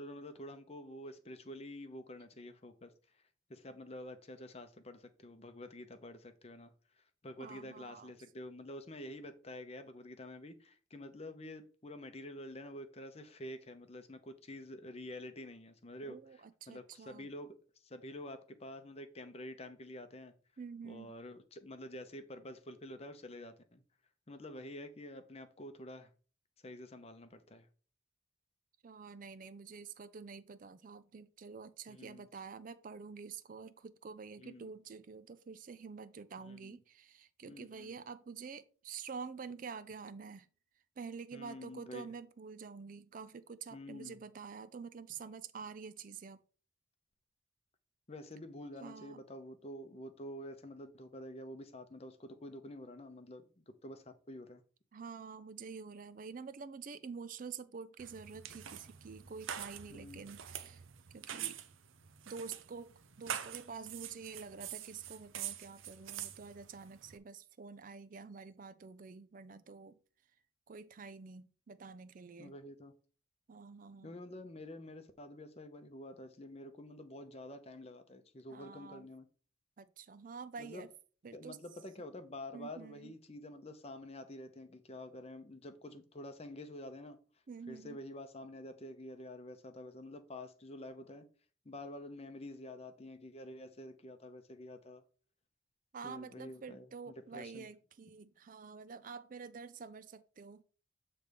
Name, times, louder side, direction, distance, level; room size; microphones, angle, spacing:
voice 1, 0.0-20.3 20.8-23.8 24.3-26.1 26.6-27.7 31.9-32.3 34.4-34.7 36.5-36.8 37.4-37.9 41.3-42.1 43.7-44.2 48.1-54.6 59.9-60.3 72.4-72.9 74.0-79.3 80.6-80.9 81.3-87.2 87.7-91.3 91.6-95.0 96.0-96.9 97.3-97.7, left 1 dB, 30° left, 0.7 m, -48 dB
voice 2, 7.4-8.1 16.0-17.3 20.6-21.1 28.8-40.5 41.0-46.4 48.8-49.2 54.9-60.8 61.1-61.6 62.3-70.0 70.7-72.5 73.5-74.1 78.5-79.1 79.8-80.9 81.2-81.6 82.5-83.1 87.5-88.0 95.9-100.6, right 5 dB, 40° right, 0.4 m, -48 dB
down stairs with slippers, 58.0-67.2, right 10 dB, 90° right, 0.6 m, -45 dB
7.9 x 3.3 x 5.1 m
head